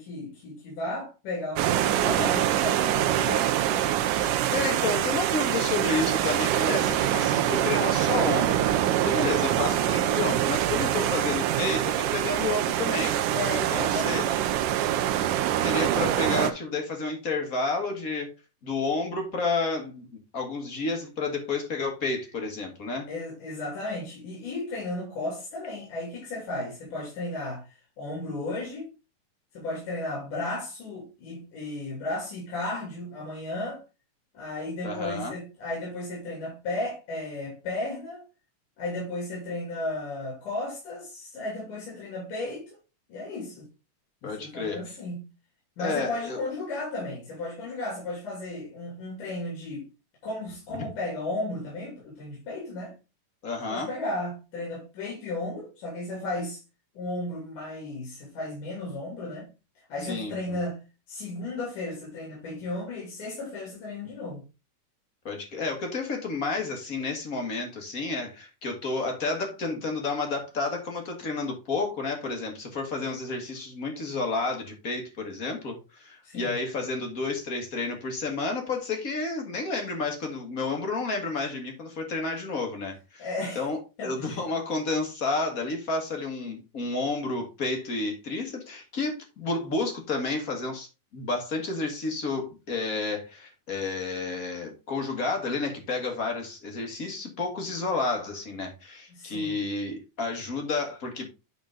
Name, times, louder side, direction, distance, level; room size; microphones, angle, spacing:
voice 1, 0.0-3.9 13.3-14.5 23.1-28.9 29.5-33.8 34.3-38.3 38.8-42.7 43.1-43.7 44.2-45.3 45.8-49.9 50.2-52.9 53.7-56.6 56.9-59.5 59.9-64.4 76.2-76.6 83.2-83.6 84.0-84.4 99.1-99.6, left 2 dB, 80° left, 4.4 m, -34 dB
sound 1, 1.6-16.5, right 12 dB, 85° right, 2.2 m, -25 dB
voice 2, 4.5-8.7 9.0-13.2 13.7-14.2 15.6-18.3 18.6-23.1 34.8-35.3 44.2-44.8 45.8-46.4 53.4-53.9 60.0-60.6 65.2-83.3 83.5-101.3, left 3 dB, 35° left, 1.5 m, -30 dB
10.0 x 4.0 x 3.8 m
omnidirectional pair, 3.6 m